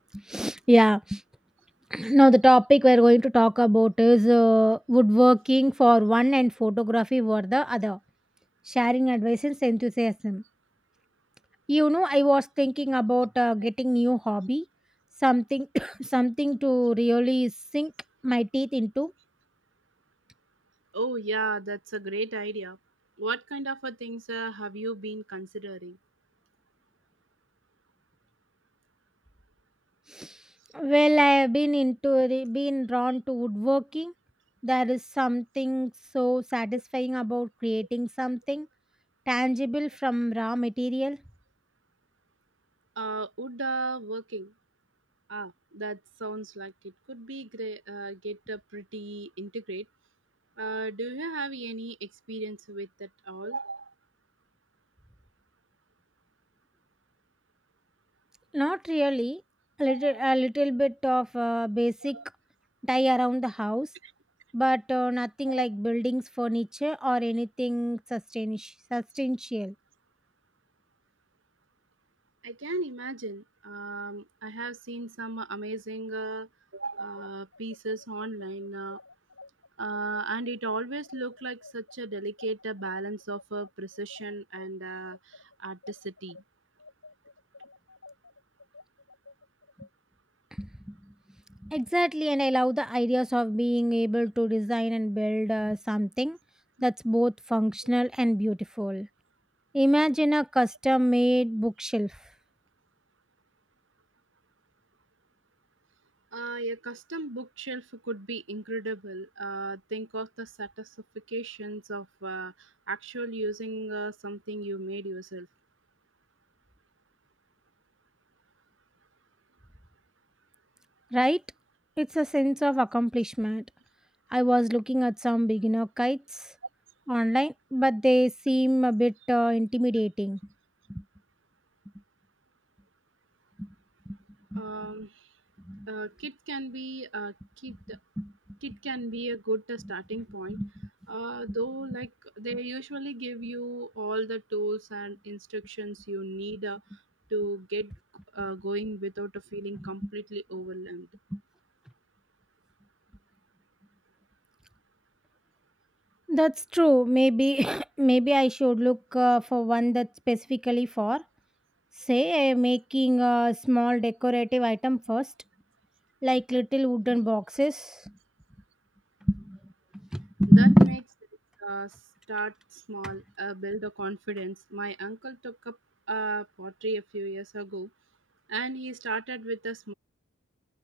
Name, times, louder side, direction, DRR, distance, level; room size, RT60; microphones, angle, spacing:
voice 1, 0.3-1.2 1.9-8.0 8.7-10.4 11.7-14.6 15.2-17.9 18.2-19.1 30.1-30.4 30.7-34.1 34.6-38.7 39.3-41.2 58.5-59.4 59.8-62.2 62.9-63.9 64.5-69.7 90.6-90.7 91.7-96.4 96.8-99.1 99.7-102.1 121.1-121.4 122.0-123.6 124.3-126.2 127.1-130.4 134.5-134.6 135.7-135.8 138.2-138.3 140.6-140.7 156.3-161.2 162.1-165.3 166.2-168.0 169.3-169.6 170.4-170.9, equal, 5° right, 0.5 m, -24 dB
voice 2, 20.9-22.8 23.2-26.0 33.1-33.2 36.7-36.8 43.0-44.5 45.3-49.9 50.6-53.9 59.9-60.1 62.0-62.2 64.0-64.1 65.5-65.6 72.4-79.0 79.8-86.4 106.3-110.9 111.2-115.5 134.6-135.1 135.9-138.0 138.6-140.6 141.1-142.1 142.4-146.8 147.3-147.9 148.3-151.1 170.5-171.0 171.6-171.9 172.3-175.8 176.1-177.9 178.5-179.9, right 2 dB, 60° right, 3.6 m, -35 dB
sound 1, 77.0-86.4 86.8-89.9, left 3 dB, 80° left, 6.9 m, -50 dB
open air
head